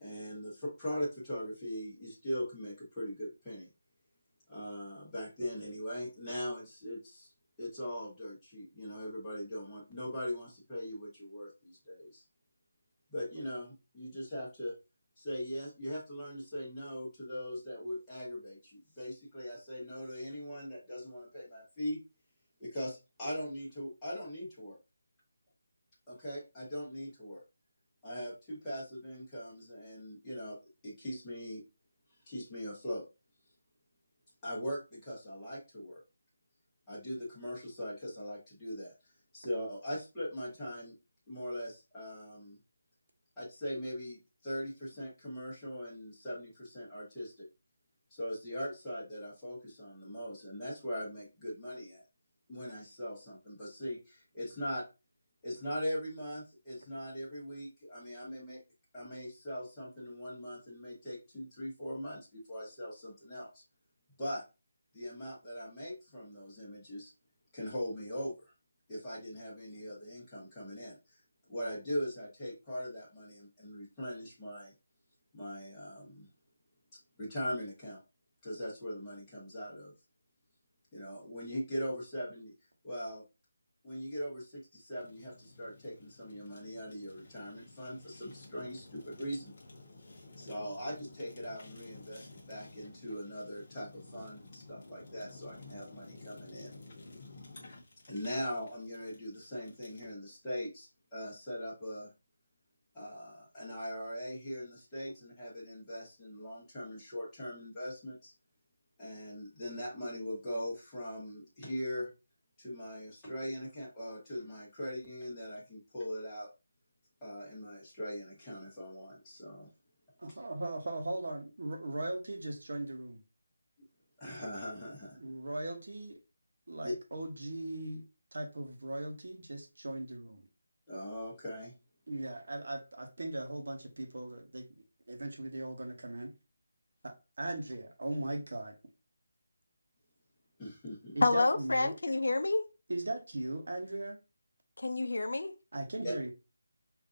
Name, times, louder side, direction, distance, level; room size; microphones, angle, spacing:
voice 1, 0.0-3.7 4.5-7.3 7.6-12.2 13.1-14.7 15.2-22.0 22.6-24.8 26.1-27.4 28.0-30.6 30.8-31.6 32.3-33.0 34.4-36.0 36.9-38.9 39.3-40.9 41.3-42.6 43.4-47.5 48.1-52.0 52.5-54.8 55.4-58.6 58.9-63.6 64.2-64.4 64.9-67.1 67.5-68.3 68.9-71.2 71.5-74.7 75.3-76.3 77.2-78.0 78.4-79.9 80.9-82.5 82.8-83.2 83.8-89.5 90.4-96.8 98.1-102.1 102.9-108.3 109.0-112.1 112.6-116.5 117.2-119.7 124.2-125.2 126.8-126.9 130.9-131.7 140.6-141.2 146.0-146.2, equal, 5° left, 1.2 m, -40 dB
Fire, 85.0-100.1, left 2 dB, 30° left, 0.8 m, -53 dB
voice 2, 120.2-123.2 125.2-126.2 126.7-128.0 128.3-130.5 132.1-134.6 135.1-136.3 137.0-138.8 141.1-141.9 142.9-144.2 145.7-146.3, right 2 dB, 65° right, 0.9 m, -38 dB
voice 3, 141.2-142.7 144.8-145.5, left 2 dB, 75° left, 0.4 m, -28 dB
5.2 x 2.5 x 2.6 m
figure-of-eight pair, 180°, 0 cm